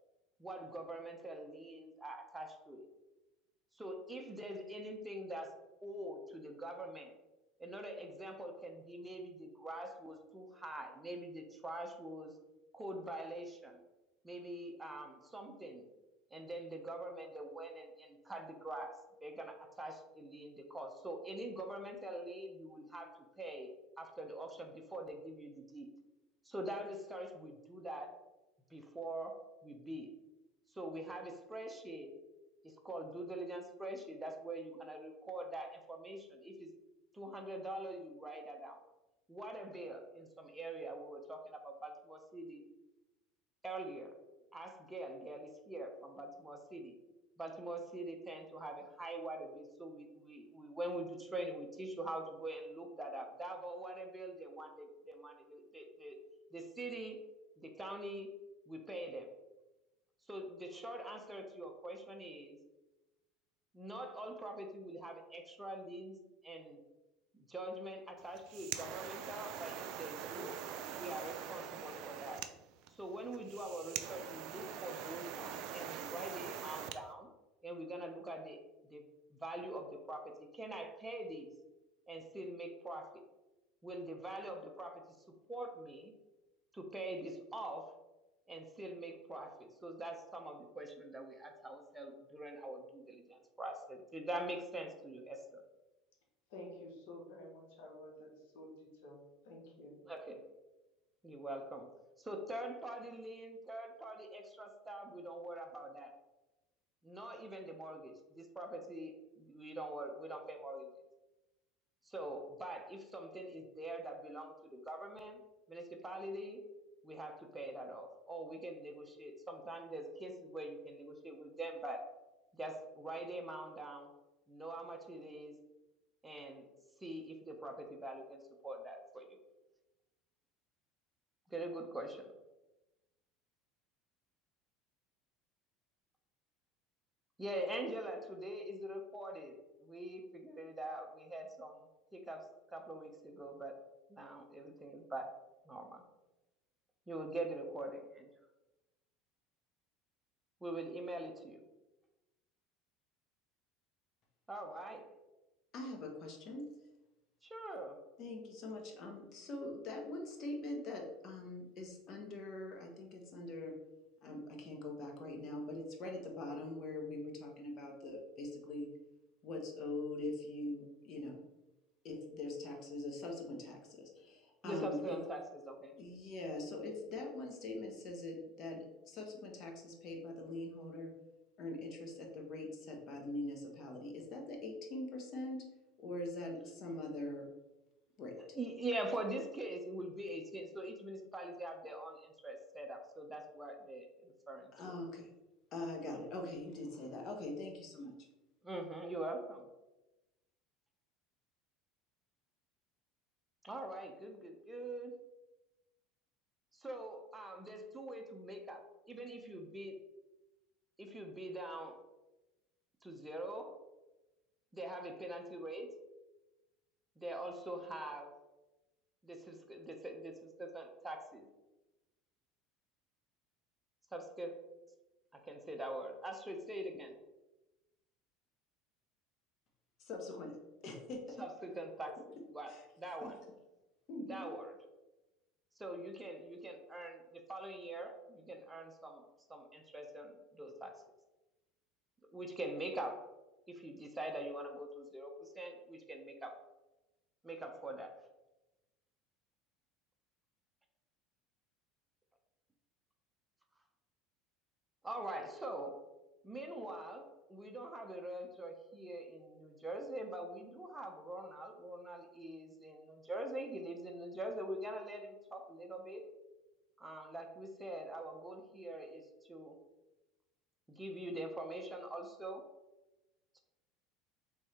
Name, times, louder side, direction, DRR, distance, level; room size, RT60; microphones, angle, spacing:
voice 1, 0.4-2.9 3.7-5.6 5.8-7.1 7.6-12.3 12.7-13.8 14.2-15.9 16.3-23.7 24.0-25.9 26.4-28.1 28.7-30.1 30.7-32.1 32.6-36.7 37.1-38.8 39.3-42.6 43.6-44.1 44.5-46.9 47.4-56.2 56.5-57.2 57.6-58.3 58.7-59.3 60.3-62.6 63.7-66.2 66.4-66.8 67.3-70.5 71.0-72.4 72.9-77.3 77.6-78.6 78.9-79.0 79.4-81.5 82.1-83.2 83.8-85.0 85.5-86.1 86.7-88.0 88.5-95.6 100.1-100.5 101.2-101.9 102.2-106.1 107.0-110.9 112.0-115.4 115.7-116.6 117.0-122.1 122.5-124.1 124.5-125.6 126.2-126.7 127.0-129.4 131.5-132.3 137.4-139.6 139.8-143.8 144.1-145.3 145.7-146.0 147.1-148.3 150.6-151.6 154.5-155.1 157.4-158.0 174.6-175.9 188.4-195.0 196.0-196.2 198.6-199.7 203.6-205.1 206.7-210.0 211.0-212.0 213.0-213.8 214.7-215.9 217.2-218.3 219.2-221.5 224.1-224.6 225.3-227.1 231.4-232.2 232.5-233.4 234.3-234.7 235.8-239.2 239.5-241.0 242.3-243.3 243.7-246.6 247.4-248.1 255.0-256.0 256.4-266.2 267.0-269.8 270.9-272.6 273.5-273.6, right 1 dB, 10° right, 3 dB, 0.8 m, -44 dB
sound 1, 68.2-77.0, right 9 dB, 65° right, 0.4 m, -44 dB
voice 2, 96.5-100.0, left 1 dB, 80° left, 0 dB, 1.3 m, -52 dB
voice 3, 155.7-156.6 158.2-163.7 164.2-168.9 169.4-171.4 172.0-175.2 176.0-181.1 181.6-185.6 186.0-187.5 188.2-188.3 194.7-195.3 195.7-198.1 230.0-231.2 232.7-232.8 233.2-233.3 234.1-234.5, left 2 dB, 50° left, 2 dB, 1.1 m, -43 dB
3.6 x 3.2 x 4.3 m, 1.0 s
supercardioid pair, 95°, 0 cm